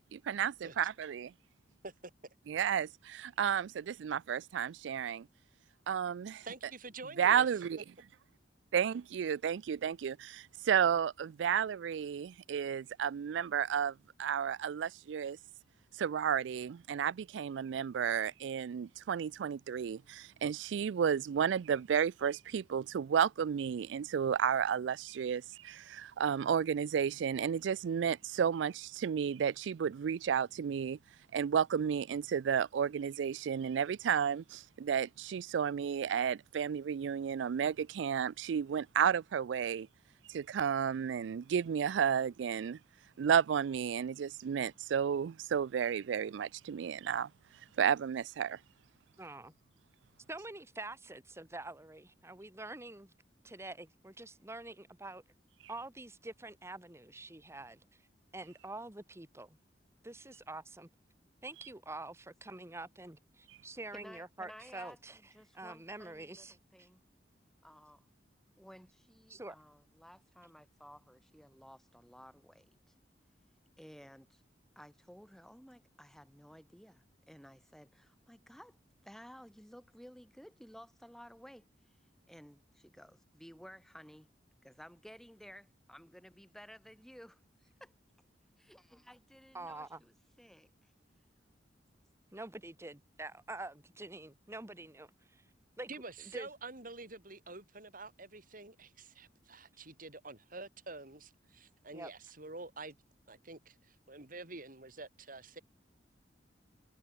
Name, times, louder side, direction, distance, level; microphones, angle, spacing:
voice 1, 0.0-1.3 2.5-5.3 5.9-6.4 7.2-7.8 8.7-15.4 16.0-31.0 31.3-39.9 40.3-42.8 43.2-47.3 47.8-48.6, right 8 dB, 85° right, 0.4 m, -32 dB
voice 2, 6.4-7.5 95.9-103.0 103.3-105.6, right 3 dB, 50° right, 5.1 m, -48 dB
voice 3, 49.2-49.5 50.3-53.1 53.4-55.2 55.7-57.8 58.3-59.6 60.0-60.9 61.4-65.2 65.5-66.9 69.3-69.5 89.5-90.0 92.3-95.4 95.8-95.9 96.3-96.5 101.9-102.1, right 2 dB, 15° right, 1.3 m, -46 dB
voice 4, 63.9-67.0 67.6-68.1 68.6-72.9 73.8-74.4 74.8-78.8 79.0-81.7 82.3-84.3 84.6-87.9 88.6-90.9, equal, ahead, 3.8 m, -55 dB
head